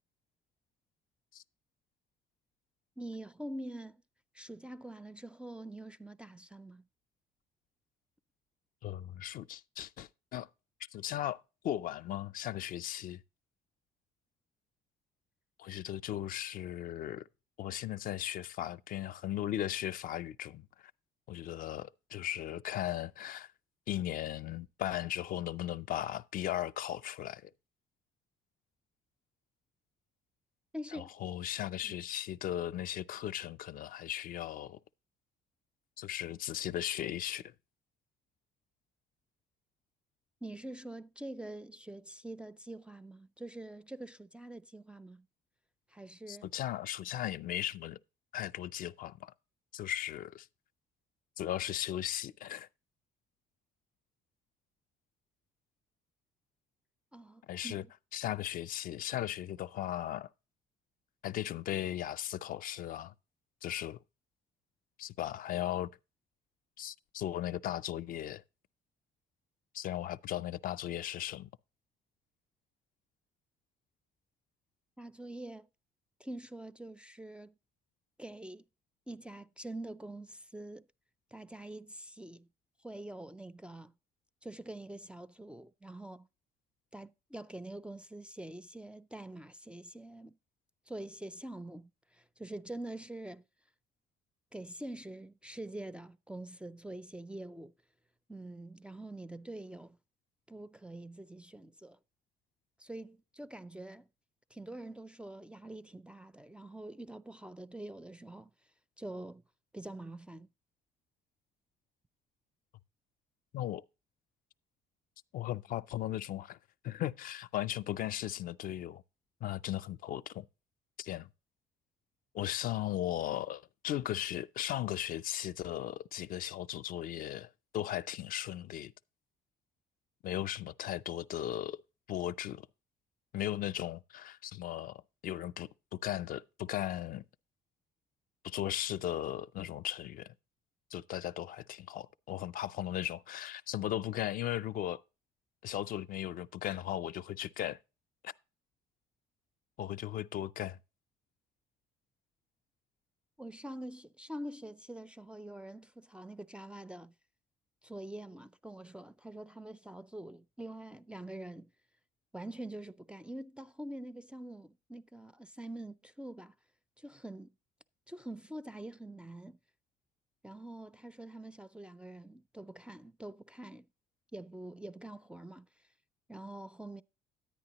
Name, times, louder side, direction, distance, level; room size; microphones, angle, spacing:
voice 1, 3.0-4.0 4.3-6.8 30.7-31.1 31.8-31.9 40.4-45.3 45.9-46.5 57.1-57.9 75.0-75.7 76.2-77.6 78.2-78.6 79.1-80.9 81.3-82.5 82.8-83.9 84.4-86.3 86.9-90.4 90.9-93.4 94.5-97.7 98.3-100.0 100.5-102.0 102.8-104.1 104.5-108.5 109.0-109.4 109.7-110.5 153.4-157.1 157.8-161.7 162.3-166.5 167.0-167.5 168.1-169.6 170.4-173.9 174.3-175.7 176.3-177.0, right 1 dB, 5° right, 0.3 m, -45 dB
voice 2, 8.8-10.5 10.9-13.2 15.6-17.2 17.6-20.7 21.3-23.5 23.9-27.5 30.9-34.8 36.0-37.5 46.3-48.0 48.3-49.3 49.7-50.5 51.4-52.7 57.5-57.8 58.1-60.3 61.2-63.1 63.6-64.0 65.0-65.9 66.8-68.4 69.7-71.5 113.5-113.8 115.3-116.6 116.8-119.0 119.4-120.4 121.0-121.3 122.3-128.9 130.2-131.8 132.1-132.7 133.3-137.2 138.4-140.3 140.9-145.0 145.6-147.8 148.2-148.3 149.8-150.8, left 12 dB, 55° left, 0.4 m, -37 dB
10.0 x 9.0 x 2.9 m
cardioid pair, 110°, 17 cm